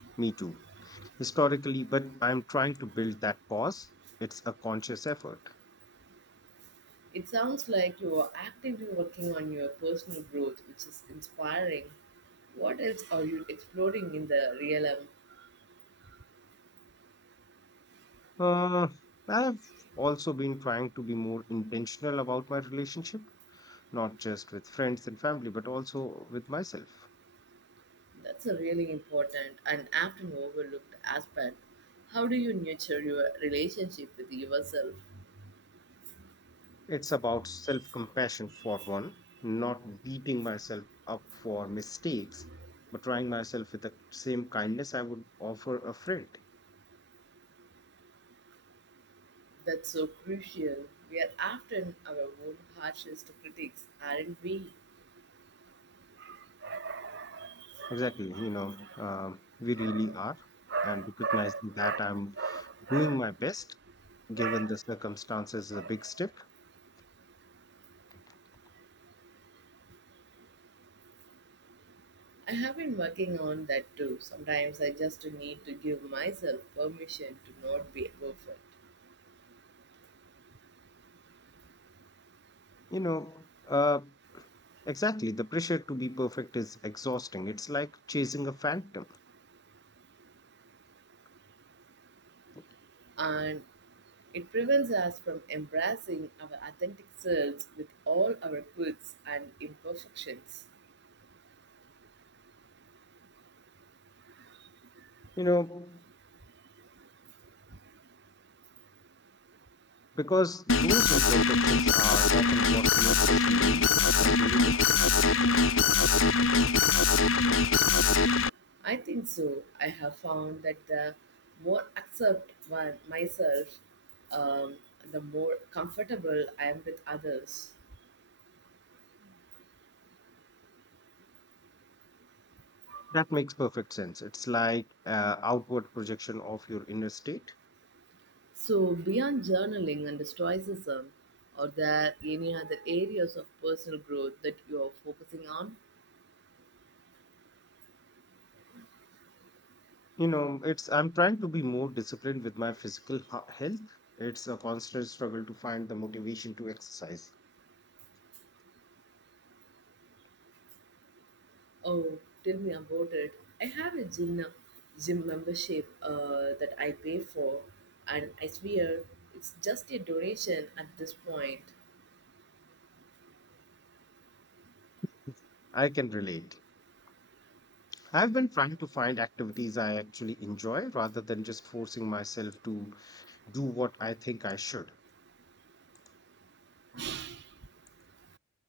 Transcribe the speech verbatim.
Me too. Historically, but I'm trying to build that pause. It's a conscious effort. It sounds like you are actively working on your personal growth, which is inspiring. What else are you exploring in the realm? Uh, I've also been trying to be more intentional about my relationship, not just with friends and family, but also with myself. That's a really important and often overlooked aspect. How do you nurture your relationship with yourself? It's about self compassion for one, not beating myself up for mistakes, but trying myself with the same kindness I would offer a friend. That's so crucial. We are often our own harshest critics, aren't we? Exactly, you know, um, we really are. And recognizing that I'm doing my best, given the circumstances, is a big step. I have been working on that too. Sometimes I just need to give myself permission to not be perfect. You know, uh, exactly. The pressure to be perfect is exhausting. It's like chasing a phantom. And it prevents us from embracing our authentic selves with all our quirks and imperfections. You know, because those imperfections are often what make us unique and believable. I think so. I have found that the more accept one myself, um, the more comfortable I am with others. That makes perfect sense. It's like uh, outward projection of your inner state. So, beyond journaling and stoicism, are there any other areas of personal growth that you are focusing on? You know, it's I'm trying to be more disciplined with my physical ha- health. It's a constant struggle to find the motivation to exercise. Oh, tell me about it. I have a gym, gym membership uh, that I pay for, and I swear it's just a donation at this point. I can relate. I've been trying to find activities I actually enjoy rather than just forcing myself to do what I think I should.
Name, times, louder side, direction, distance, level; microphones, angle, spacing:
voice 1, 0.2-3.9 4.2-5.4 18.4-19.0 19.3-19.6 20.0-23.3 23.5-27.1 36.9-39.1 39.4-42.4 42.9-46.3 57.9-60.4 60.8-61.0 61.3-62.3 62.9-63.7 64.3-66.4 82.9-84.5 84.9-89.1 105.4-106.0 110.2-114.8 133.1-137.4 150.2-157.3 175.7-176.6 178.0-184.9, left 2 dB, 20° left, 1.4 m, -33 dB
voice 2, 7.1-10.6 11.4-11.9 12.6-15.1 28.2-30.8 31.0-31.5 32.1-35.0 37.7-37.8 49.7-50.9 51.1-53.2 53.6-53.7 54.0-54.7 56.6-57.5 57.8-58.5 59.8-60.1 60.7-62.1 62.4-63.2 64.4-64.8 65.7-65.9 72.5-77.3 77.6-78.6 93.2-93.6 94.3-97.0 97.2-98.9 99.3-100.4 118.8-121.1 121.6-123.7 124.3-124.8 125.1-127.6 132.9-133.2 138.6-141.1 141.6-145.7 161.8-162.2 162.5-163.3 163.6-164.5 165.0-167.6 168.1-169.0 169.6-171.6 186.9-187.4, right 3 dB, 60° right, 1.8 m, -33 dB
Alarm, 110.7-118.5, left 5 dB, 80° left, 2.4 m, -23 dB
head